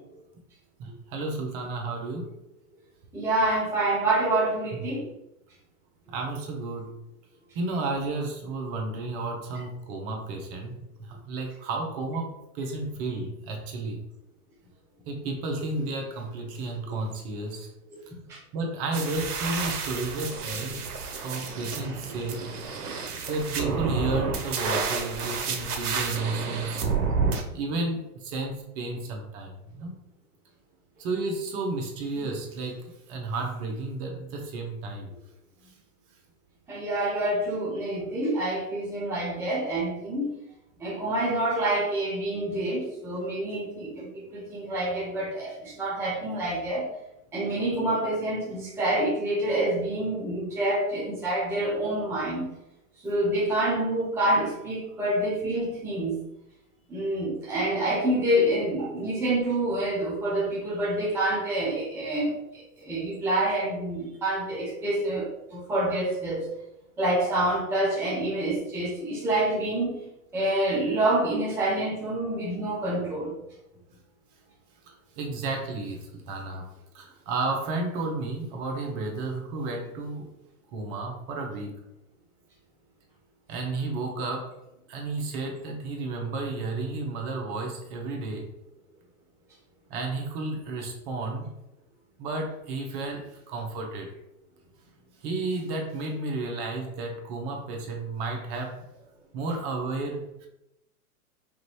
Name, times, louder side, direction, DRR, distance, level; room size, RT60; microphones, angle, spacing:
voice 1, 0.8-2.3 4.8-4.9 6.1-6.9 7.5-14.0 15.1-17.7 18.5-22.4 23.3-27.2 27.5-30.0 31.0-35.1 74.9-76.7 76.9-80.3 80.7-81.7 83.5-84.5 84.9-88.5 89.9-91.5 92.2-94.1 95.2-98.9 99.3-100.5, right 3 dB, 35° right, 1 dB, 1.0 m, -32 dB
voice 2, 3.1-5.1 16.9-17.0 18.3-18.4 36.7-40.4 40.8-46.9 47.3-52.5 53.0-56.2 56.9-66.5 67.0-70.0 70.3-73.3, right 1 dB, 5° right, -6 dB, 0.7 m, -27 dB
sound 1, 18.9-27.4, right 5 dB, 80° right, 0.9 m, -30 dB
5.1 x 2.6 x 3.1 m, 0.87 s
hypercardioid pair, 130°, 45 cm